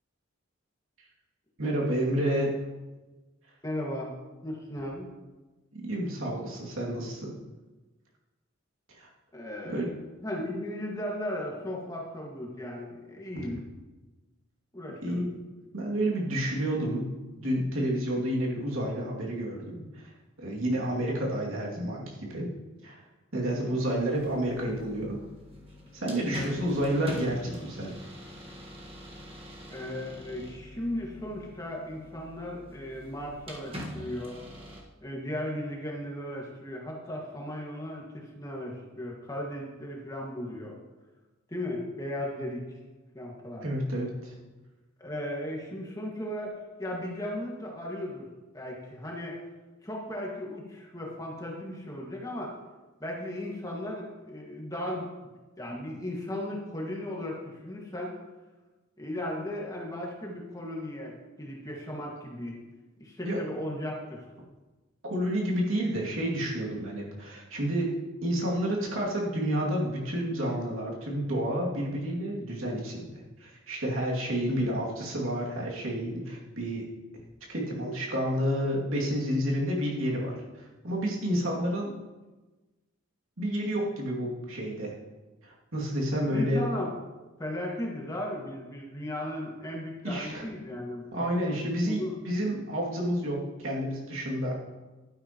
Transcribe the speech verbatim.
Merhaba Emre. Merhaba. Nasılsın abi? İyiyim sağ olasın. Sen nasılsın? Ee, Böyle Hani İngilizce derler ya, so far so good, yani iyiyim. Uğraşıyoruz. iyiyim. Ben öyle bir düşünüyordum. Dün televizyonda yine bir uzaylı haberi gördüm. Ee, yine Amerika'daydı her zamanki gibi. Nedense bu uzaylılar hep Amerika'yı buluyor. Sen ne düşünüyorsun? Uzaylılar gerçek mi sence? Ee, şimdi sonuçta insanlar e, Mars'ı araştırıyor. E, diğer gezegenleri araştırıyor. Hatta Samanyolu'nun ötesini araştırıyor. Kara delikleri falan buluyor. Değil mi? Beyaz delik falan falan. Evet, evet. Ee, şimdi sonuç olarak ya bir canlılık da arıyordur belki. Hani çok belki uç ve fantazi bir şey olacak ama belki de insanlar e, daha, yani bir insanlık koloni olarak düşünürsen ileride yani başka bir koloniye gidip yaşamak gibi Ya istekleri olacaktır. koloni gibi değil de şey düşünüyordum ben hep. Şimdi insanları çıkarsak dünyada bütün canlılar, tüm doğa birbiriyle düzen içinde. İşte her şeyin bir avcısı var, her şeyin bir tüketim alışkanlığı, besin zincirinde bir yeri var. Ama biz insanların bir yeri yok gibi bu şeyde. Nasıl desem Biz öyle insanlar felaketiz abi. Biz, biz dünyanın en büyük iş. lanetiyiz yani. Aynen işte bizi, Bunu bizim avcımız yok kendimiz dışında.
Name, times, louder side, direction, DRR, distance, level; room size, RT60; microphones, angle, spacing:
voice 1, 1.6-2.6 5.7-7.3 9.0-9.1 9.6-9.9 13.3-13.5 15.0-15.3 15.7-17.1 17.4-20.1 20.4-22.5 22.8-23.0 23.3-25.2 25.9-27.9 43.6-44.3 63.2-63.4 65.1-68.0 68.2-73.0 73.4-76.9 77.5-80.4 80.8-81.9 83.4-84.9 85.4-86.6 90.0-90.4 91.1-94.5, equal, 85° right, -3 dB, 2.4 m, -30 dB
voice 2, 3.6-4.1 4.4-5.1 9.3-9.9 10.2-13.6 14.7-15.2 26.3-26.5 29.7-34.4 35.0-40.8 41.5-42.8 43.1-43.7 45.0-48.3 48.5-49.4 49.8-52.5 53.0-55.1 55.6-58.1 59.0-62.6 63.0-64.3 86.2-86.9 87.4-91.0 91.8-92.1, left 1 dB, 15° left, -2 dB, 1.7 m, -36 dB
sound 1, 23.8-34.8, equal, 30° right, 1.5 m, -44 dB
11.5 x 10.0 x 3.0 m, 1.2 s
head